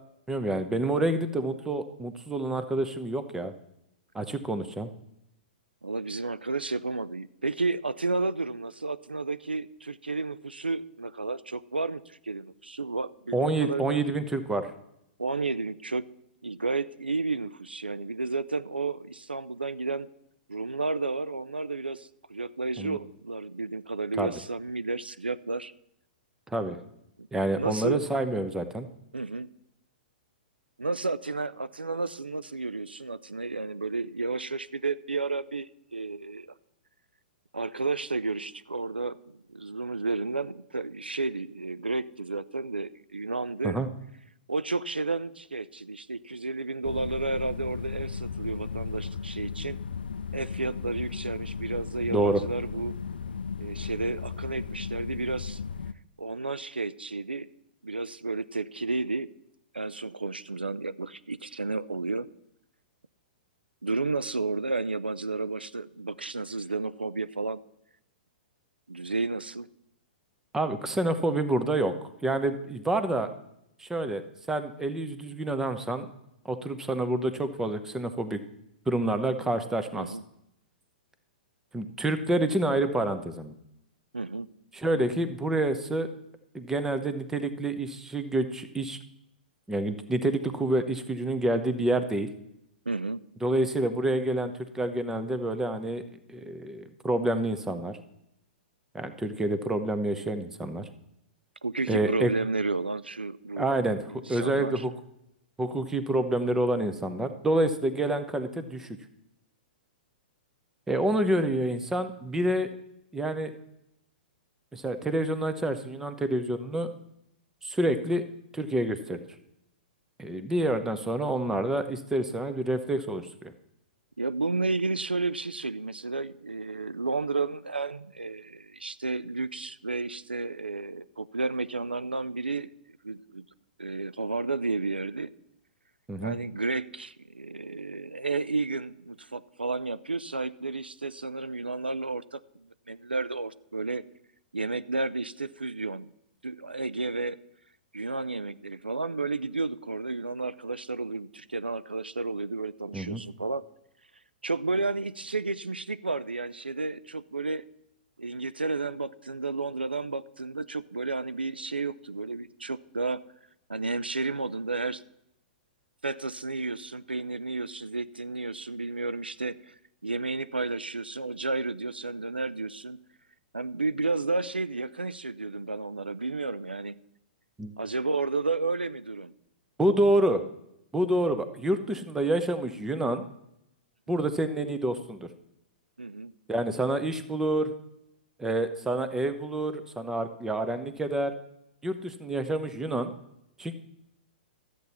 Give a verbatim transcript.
Bilmiyorum yani benim oraya gidip de mutlu mutsuz olan arkadaşım yok ya. Açık konuşacağım. Valla bizim arkadaş yapamadı. Peki Atina'da durum nasıl? Atina'daki Türkiye'li nüfusu ne kadar? Çok var mı Türkiye'li nüfusu? Va- Bildiğim on yedi kadarıyla on yedi bin Türk var. on yedi bin, çok iyi, gayet iyi bir nüfus yani. Bir de zaten o İstanbul'dan giden Rumlar da var. Onlar da biraz kucaklayıcı Hı, oldular bildiğim kadarıyla. Biraz tabii. samimiler, sıcaklar. Tabii. Yani onları Nasıl? saymıyorum zaten. Hı hı. Nasıl Atina? Atina nasıl nasıl görüyorsun Atina'yı? Yani böyle yavaş yavaş, bir de bir ara bir e, arkadaşla görüştük orada Zoom üzerinden. Ta- şeydi, e, Grek'ti zaten de, Hı Yunan'dı. hı. O çok şeyden şikayetçiydi. İşte iki yüz elli bin dolarlara herhalde orada ev satılıyor vatandaşlık şey için. Ev fiyatları yükselmiş. Biraz da Doğru. yabancılar bu e, şeyde akın etmişlerdi. Biraz ondan şikayetçiydi. Biraz böyle tepkiliydi. En son konuştuğum zaman yaklaşık iki sene oluyor. Durum nasıl orada? Yani yabancılara başta bakış nasıl? Xenofobiya falan düzeyi nasıl? Abi ksenofobi burada yok. Yani var da şöyle sen eli yüzü düzgün adamsan oturup sana burada çok fazla ksenofobik durumlarla karşılaşmazsın. Şimdi Türkler için ayrı parantezim. Hı hı. Şöyle ki burası genelde nitelikli işçi göç iş yani nitelikli kuvvet iş gücünün geldiği bir yer değil. Hı hı. Dolayısıyla buraya gelen Türkler genelde böyle hani e, problemli insanlar. Yani Türkiye'de problem yaşayan insanlar. E, Hukuki ek- problemleri olan şu bu aynen hu- özellikle insanlar. huk- hukuki problemleri olan insanlar. Dolayısıyla gelen kalite düşük. E, onu görüyor insan. Bir de yani mesela televizyonunu açarsın Yunan televizyonunu sürekli Türkiye gösterilir. E, bir yerden sonra onlar da ister istemez bir refleks oluşturuyor. Ya bununla ilgili şöyle bir şey söyleyeyim. Mesela e, Londra'nın en e, işte lüks ve işte e, popüler mekanlarından biri e, Havarda diye bir yerdi. Hı hı. Yani Greg, e, Egan mutfak falan yapıyor. Sahipleri işte sanırım Yunanlarla ortak menüler de ortak, böyle yemekler de işte füzyon. Ege ve Yunan yemekleri falan, böyle gidiyorduk orada. Yunan arkadaşlar oluyordu, Türkiye'den arkadaşlar oluyordu, böyle Hı hı. tanışıyorsun falan. Çok böyle hani iç içe geçmişlik vardı yani şeyde, çok böyle İngiltere'den baktığında, Londra'dan baktığında çok böyle hani bir şey yoktu, böyle bir çok daha hani hemşeri modunda, her fetasını yiyorsun, peynirini yiyorsun, zeytinini yiyorsun, bilmiyorum işte yemeğini paylaşıyorsun, o cayro diyor, sen döner diyorsun. Yani bir, biraz daha şeydi, yakın hissediyordum ben onlara, bilmiyorum yani. Acaba orada da öyle mi durum? Bu doğru. Bu doğru bak. Yurt dışında yaşamış Yunan burada senin en iyi dostundur. Hı hı. Yani sana iş bulur, e, sana ev bulur, sana ar- yarenlik eder. Yurt dışında yaşamış Yunan, çünkü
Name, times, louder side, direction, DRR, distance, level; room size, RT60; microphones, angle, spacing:
voice 1, 0.3-3.5 4.1-4.9 13.3-14.7 22.8-23.0 24.2-24.3 26.5-26.8 27.3-28.9 43.6-43.9 52.1-52.4 70.5-71.9 72.2-73.3 73.8-74.2 74.5-76.0 76.4-78.4 78.9-80.2 81.7-83.5 84.7-86.1 86.5-89.0 89.7-92.3 93.4-96.0 96.3-98.0 98.9-100.9 101.9-102.3 103.6-104.9 105.6-109.0 110.9-112.7 113.1-113.5 114.7-116.9 117.6-118.3 118.5-119.2 120.2-123.5 136.1-136.4 152.9-153.2 177.6-177.7 179.8-180.4 180.9-183.3 184.1-185.3 186.5-187.7 188.4-191.3 191.8-193.1 193.6-193.8, right 1 dB, 10° right, 10 dB, 0.8 m, -28 dB
voice 2, 5.8-14.0 15.2-16.1 16.4-20.1 20.5-25.7 27.2-27.3 27.6-28.0 29.1-29.5 30.8-36.5 37.5-39.2 39.5-43.8 44.5-49.8 50.3-52.9 53.6-55.6 56.2-57.5 57.8-59.3 59.7-62.3 63.8-67.6 68.9-69.7 80.0-80.2 84.1-84.5 92.9-93.2 101.6-103.7 104.1-104.8 124.2-132.7 133.0-133.5 133.8-135.3 136.2-144.0 144.5-146.1 146.4-147.4 147.9-153.6 154.4-157.6 158.2-163.2 163.7-165.0 166.0-169.7 170.0-173.0 173.5-176.9 177.8-179.3 186.0-186.3, right 3 dB, 90° right, 16 dB, 0.3 m, -32 dB
sound 1, 46.8-55.9, left 6 dB, 75° left, 0.4 m, -36 dB
13.5 x 8.3 x 4.2 m, 0.81 s
figure-of-eight pair, 110°, 5 cm